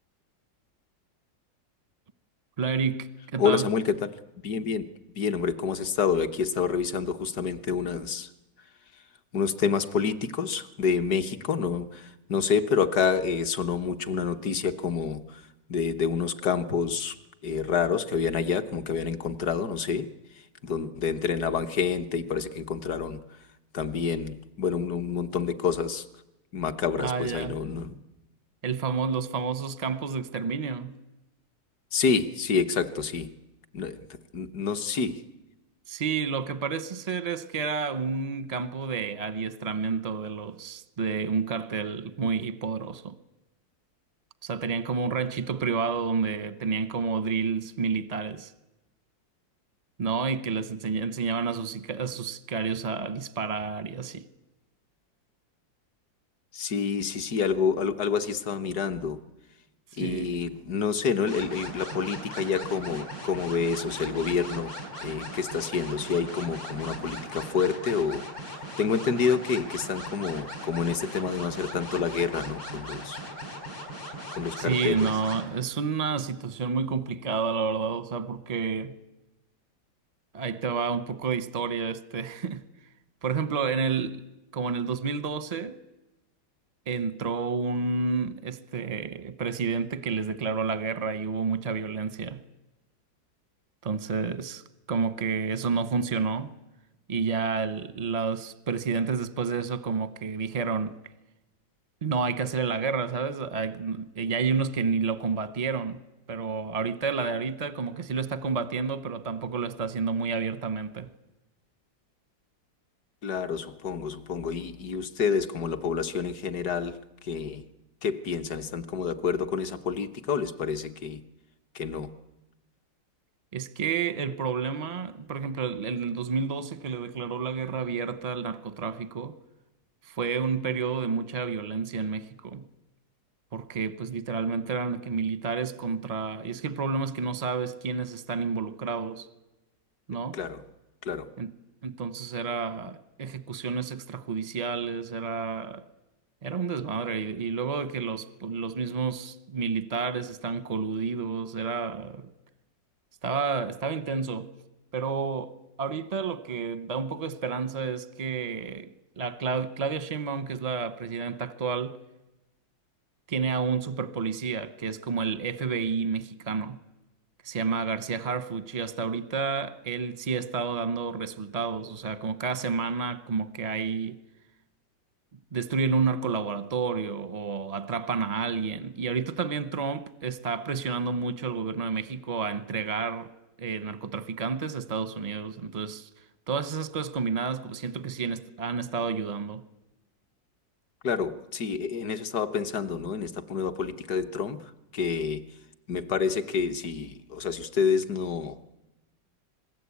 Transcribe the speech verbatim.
Hola Eric, ¿qué Hola Samuel, tal? ¿qué tal? Bien, bien, bien, hombre, ¿cómo has estado? Aquí he estado revisando justamente unas, unos temas políticos de México, no, no sé, pero acá eh, sonó mucho una noticia como de, de unos campos eh, raros que habían allá, como que habían encontrado, no sé, donde entrenaban gente y parece que encontraron también, bueno, un, un montón de cosas macabras, Ah, pues ahí no, ya. no. El famo- los famosos campos de exterminio. Sí, sí, exacto, sí. No, no, sí. Sí, lo que parece ser es que era un campo de adiestramiento de los de un cartel muy poderoso. O sea, tenían como un ranchito privado donde tenían como drills militares, ¿no? Y que les enseña- enseñaban a sus, sica- a sus sicarios a disparar y así. Sí, sí, sí, algo, algo, algo así estaba mirando. Sí. Y no sé, ¿no? El- el- el- la política ya cómo, cómo ve eso, o sea, el gobierno, eh, ¿qué está haciendo? Si hay como, como una política fuerte o tengo entendido que, que están como, como en este tema de no hacer tanto la guerra, ¿no? Con los, con los Sí, carteles. no, es una situación muy complicada, la verdad, o sea, porque ahí te va un poco de historia, este. Por ejemplo, en el, como en el dos mil doce entró un, este, presidente que les declaró la guerra y hubo mucha violencia. Entonces, como que eso no funcionó y ya el- los presidentes después de eso como que dijeron, no hay que hacerle la guerra, ¿sabes? Hay- ya hay unos que ni lo combatieron, pero ahorita la de ahorita como que sí lo está combatiendo, pero tampoco lo está haciendo muy abiertamente. Claro, supongo, supongo. Y, y ustedes, como la población en general, ¿qué, qué piensan? ¿Están como de acuerdo con esa política o les parece que, que no? Es que el problema, por ejemplo, el el del dos mil doce que le declaró la guerra abierta al narcotráfico, fue un periodo de mucha violencia en México, porque pues literalmente eran que militares contra... Y es que el problema es que no sabes quiénes están involucrados, ¿no? Claro, claro. En- Entonces era ejecuciones extrajudiciales, era, era un desmadre. Y, y luego de que los, los mismos militares están coludidos, era... Estaba, estaba intenso, pero ahorita lo que da un poco de esperanza es que la Clau- Claudia Sheinbaum, que es la presidenta actual, tiene a un superpolicía, que es como el F B I mexicano, que se llama García Harfuch, y hasta ahorita él sí ha estado dando resultados, o sea, como cada semana como que hay, destruyen un narcolaboratorio o atrapan a alguien. Y ahorita también Trump está presionando mucho al gobierno de México a entregar eh, narcotraficantes a Estados Unidos. Entonces, todas esas cosas combinadas, como siento que sí han est- han estado ayudando. Claro, sí, e, en eso estaba pensando, ¿no? En esta nueva política de Trump, que me parece que si, o sea, si ustedes no,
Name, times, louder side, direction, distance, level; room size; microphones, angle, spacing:
voice 1, 2.6-3.7 27.0-27.6 28.6-31.0 35.9-43.2 44.4-48.5 50.0-54.3 59.9-60.4 74.6-78.9 80.3-82.6 83.2-84.2 84.5-85.8 86.9-92.4 93.8-94.6 94.9-96.5 97.1-100.9 102.0-106.0 106.3-111.1 123.5-129.4 130.1-132.6 133.5-139.3 140.1-140.4 141.4-141.5 141.8-145.8 146.4-152.3 153.2-154.5 154.9-162.0 163.3-166.8 167.4-174.2 175.5-183.3 183.6-186.1 186.5-189.6, right 5 dB, 35° right, 0.6 m, -30 dB
voice 2, 3.4-4.1 4.4-4.8 5.1-8.3 9.3-15.4 15.7-17.2 17.4-20.1 20.6-23.2 23.7-26.1 26.5-28.0 31.9-33.3 33.7-34.0 34.3-35.2 56.5-59.2 60.0-64.7 65.0-68.2 68.5-73.2 74.3-75.1 113.2-117.6 118.0-121.2 121.7-122.1 140.3-140.6 141.0-141.3 191.0-195.4 195.9-198.8, left 6 dB, 60° left, 1.6 m, -28 dB
sound 1, 61.3-75.5, equal, 80° left, 6.0 m, -39 dB
26.5 x 20.0 x 8.4 m
omnidirectional pair, 2.1 m